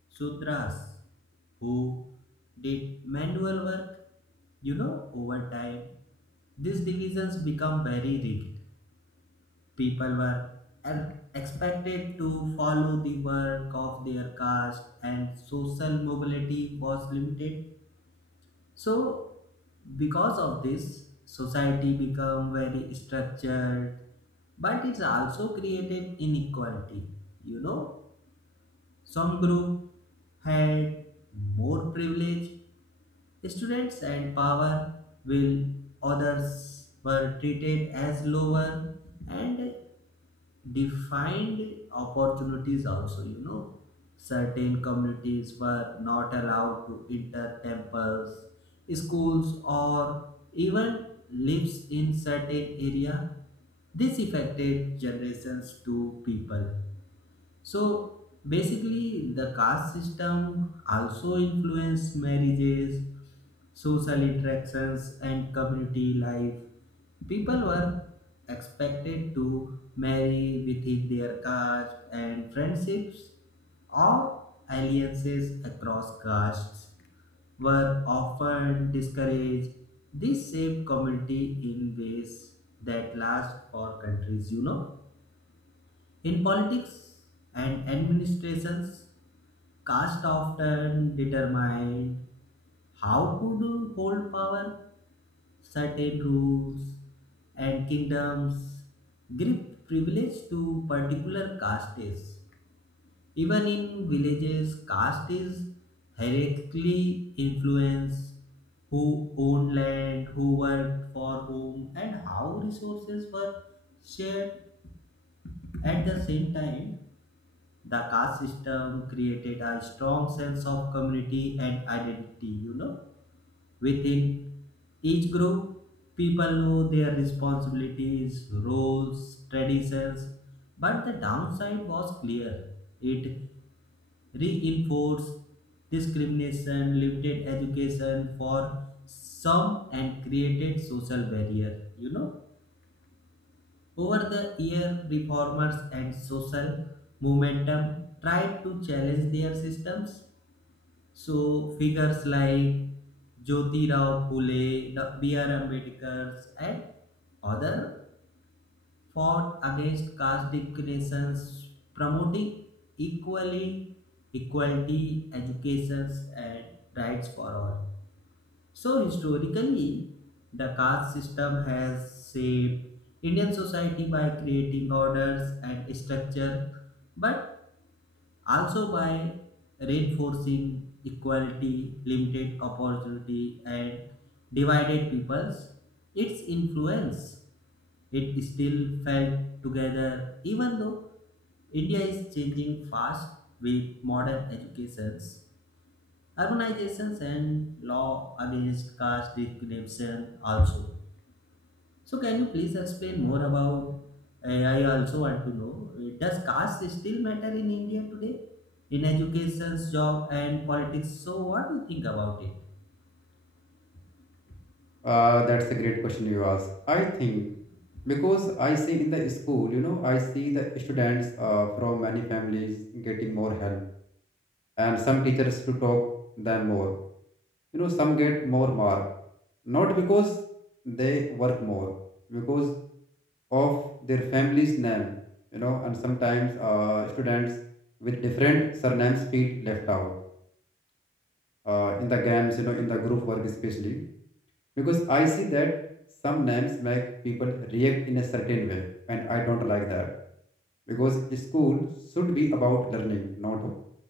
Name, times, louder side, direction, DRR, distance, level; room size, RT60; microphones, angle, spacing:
voice 1, 0.2-0.8 1.6-2.0 2.6-3.9 4.6-5.9 6.6-8.4 9.8-10.4 10.8-17.6 18.8-19.2 19.8-21.0 21.3-23.9 24.6-27.0 27.4-27.9 29.1-29.7 30.4-30.9 31.3-32.5 33.4-34.9 35.2-35.7 36.0-38.9 39.2-39.8 40.6-43.7 44.2-48.3 48.9-50.2 50.5-51.0 51.3-53.2 53.9-56.8 57.6-58.1 58.4-63.0 63.8-66.5 67.3-67.9 68.5-69.7 70.0-73.2 73.9-74.4 74.7-76.8 77.6-79.7 80.1-82.3 82.8-84.8 86.2-87.0 87.5-88.9 89.9-92.2 93.0-94.8 95.7-96.9 97.5-98.7 99.3-99.6 99.9-102.2 103.4-105.6 106.2-108.2 108.9-113.5 114.1-114.5 115.8-116.9 117.8-123.0 123.8-124.4 125.0-125.7 126.2-130.2 130.8-132.6 133.0-133.4 134.3-135.3 135.9-138.8 139.1-142.3 144.0-146.8 147.2-150.2 151.2-152.8 153.4-156.8 157.4-157.9 159.2-161.7 162.0-162.5 163.0-163.8 164.3-166.7 166.9-167.8 168.8-170.1 170.5-172.8 173.2-176.6 177.2-177.5 178.5-179.3 179.8-184.0 184.5-185.6 186.1-187.3 188.1-191.0 191.7-193.3 193.6-195.4 196.4-200.9 202.1-203.9 204.4-208.4 208.9-212.5, left 2 dB, 70° left, 3 dB, 2.0 m, -28 dB
voice 2, 215.0-216.6 216.9-217.5 218.0-223.8 224.8-226.0 226.4-226.9 227.7-229.0 229.7-230.3 230.8-231.9 232.3-232.7 233.5-233.8 234.0-235.1 235.5-237.5 238.0-240.1 241.6-244.0 244.8-245.7 246.2-250.1 250.9-251.9 252.1-253.7, equal, 30° left, 1 dB, 3.4 m, -26 dB
12.0 x 9.9 x 8.4 m, 0.71 s
head